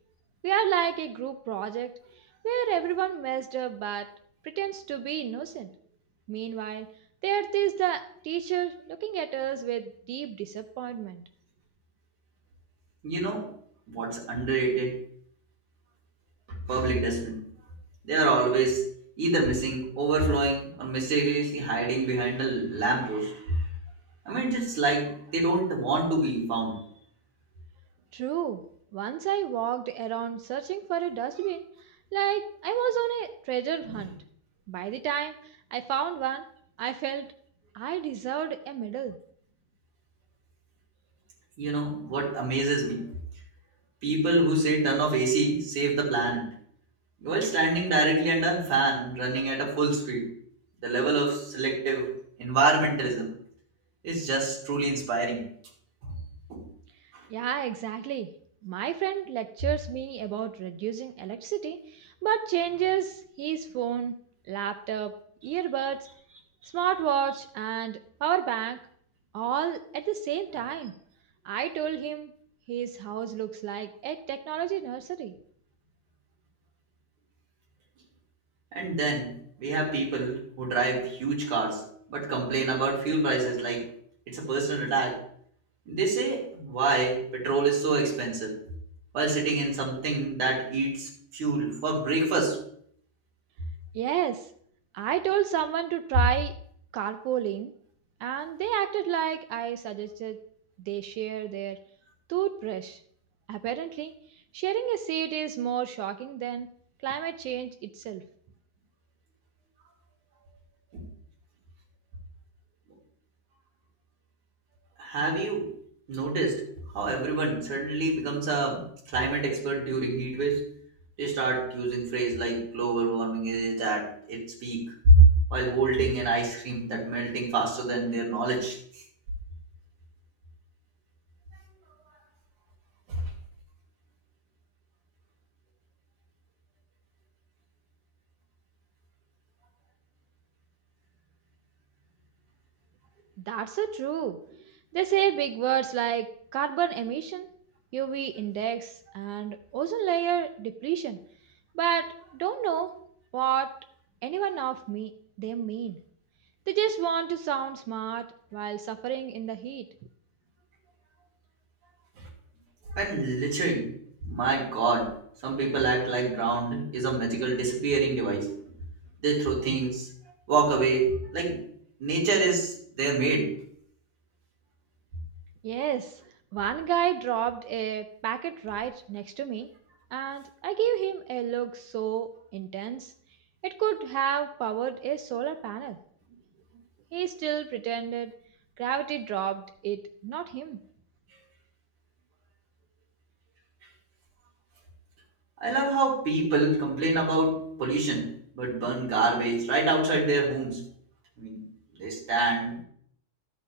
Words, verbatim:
We are like a group project where everyone messed up but pretends to be innocent. Meanwhile, there is the teacher looking at us with deep disappointment. You know what's underrated? Public dustbin. They are always either missing, overflowing, or mysteriously hiding behind a lamppost. I mean, it's like they don't want to be found. True. Once I walked around searching for a dustbin like I was on a treasure hunt. By the time I found one, I felt I deserved a medal. You know what amazes me? People who say turn off A C save the planet. While standing directly under a fan running at a full speed, the level of selective environmentalism is just truly inspiring. Yeah, exactly. My friend lectures me about reducing electricity but changes his phone, laptop, earbuds, smartwatch, and power bank all at the same time. I told him his house looks like a technology nursery. And then we have people who drive huge cars but complain about fuel prices like it's a personal attack. They say why petrol is so expensive while sitting in something that eats fuel for breakfast. Yes, I told someone to try carpooling and they acted like I suggested they share their toothbrush. Apparently, sharing a seat is more shocking than climate change itself. Have you noticed how everyone suddenly becomes a climate expert during heat waves? They start using phrases like global warming is at its peak while holding an ice cream that melting faster than their knowledge. That's so true. They say big words like carbon emission, U V index, and ozone layer depletion, but don't know what anyone of me they mean. They just want to sound smart while suffering in the heat. And literally, my god, some people act like ground is a magical disappearing device. They throw things, walk away, like nature is their maid. Yes, one guy dropped a packet right next to me, and I gave him a look so intense it could have powered a solar panel. He still pretended gravity dropped it, not him. I love how people complain about pollution but burn garbage right outside their homes. I mean, they stand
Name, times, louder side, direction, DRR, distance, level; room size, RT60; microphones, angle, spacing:
voice 1, 0.4-1.9 2.4-4.1 4.4-5.7 6.3-6.9 7.2-11.2 28.1-28.6 28.9-31.6 32.1-34.2 34.7-36.4 36.8-37.3 37.7-39.2 57.3-58.3 58.6-64.1 64.5-65.1 65.4-66.1 66.7-68.8 69.3-70.9 71.4-72.3 72.7-75.3 93.9-94.5 94.9-96.5 96.9-97.7 98.2-100.4 100.8-101.8 102.3-103.0 103.5-104.1 104.5-106.7 107.0-108.2 143.4-144.4 144.9-147.5 147.9-151.2 151.7-152.9 153.3-153.7 154.2-155.1 155.4-156.0 156.7-158.3 158.5-159.8 175.6-176.2 176.5-179.7 180.1-183.1 183.6-186.0 187.1-188.3 188.8-190.8, right 11 dB, 80° right, 9 dB, 1.8 m, -30 dB
voice 2, 13.0-13.5 13.9-15.0 16.7-17.4 18.0-18.9 19.2-23.6 24.3-26.8 33.9-34.0 41.6-43.1 44.0-46.5 47.2-50.3 50.8-52.1 52.4-53.3 54.0-55.5 56.5-56.7 57.1-57.3 78.7-83.9 84.3-85.2 85.9-88.6 89.1-92.6 110.9-111.0 115.0-115.7 116.1-116.6 116.9-120.6 121.2-125.2 125.5-128.8 133.1-133.2 163.0-164.0 164.2-165.1 165.4-168.5 169.2-170.1 170.5-171.6 172.0-173.5 195.6-200.8 201.4-201.6 202.0-202.8, right 3 dB, 60° right, -3 dB, 4.0 m, -27 dB
13.0 x 8.6 x 3.6 m, 0.62 s
omnidirectional pair, 3.9 m